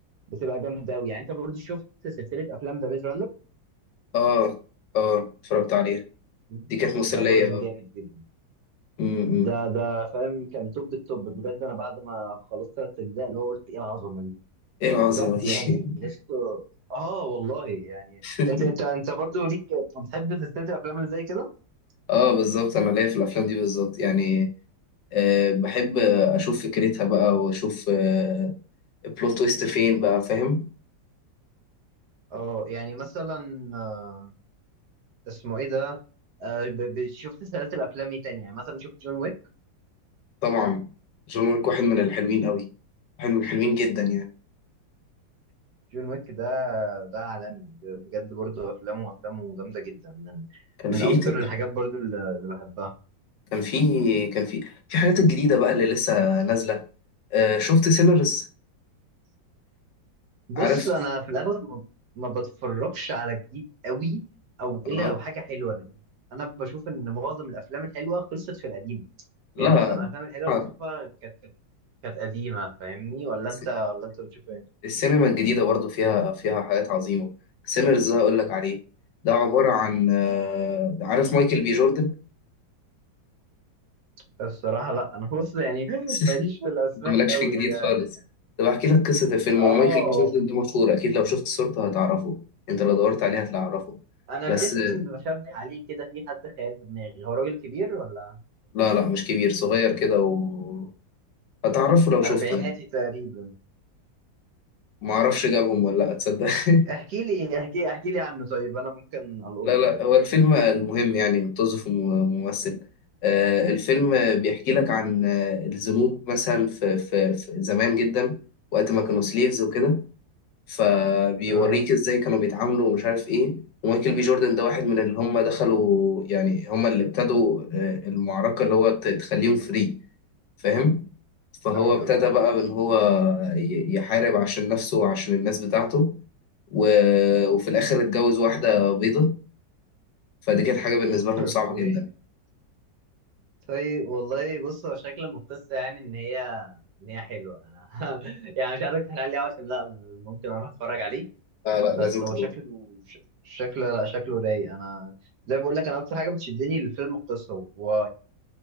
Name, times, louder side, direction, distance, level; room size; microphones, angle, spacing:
voice 1, 0.4-3.3 6.5-6.6 7.1-8.2 9.3-14.3 15.1-16.6 16.9-18.2 18.5-21.5 32.3-34.3 35.3-36.0 36.4-39.3 45.9-50.6 50.9-52.9 60.5-61.8 62.2-64.2 64.6-65.9 66.3-69.0 69.6-71.3 72.0-74.6 84.4-88.0 89.6-90.3 94.3-98.4 102.2-103.5 106.9-109.7 121.5-121.8 131.7-132.2 141.4-142.0 143.7-151.3 151.9-153.2 153.4-155.1 155.5-158.1, right 3 dB, 70° right, 1.1 m, -31 dB
voice 2, 4.1-4.6 4.9-6.0 6.7-7.6 9.0-9.5 14.8-15.9 18.2-18.7 22.1-24.5 25.1-28.5 29.0-30.6 40.4-40.8 41.3-42.7 43.2-44.3 50.8-51.4 53.5-56.8 57.3-58.4 60.6-60.8 64.9-65.1 69.6-70.1 70.5-70.6 74.8-77.3 77.7-78.8 79.2-82.1 86.1-86.4 87.0-88.0 88.6-92.4 92.7-93.8 94.5-94.9 98.7-100.9 101.6-102.7 105.0-106.8 109.6-112.8 113.2-118.3 118.7-120.0 120.7-130.0 130.6-131.1 131.6-136.1 136.7-139.4 140.5-142.0 151.6-152.5, left 6 dB, 75° left, 1.2 m, -22 dB
3.1 x 2.1 x 3.3 m
omnidirectional pair, 2.1 m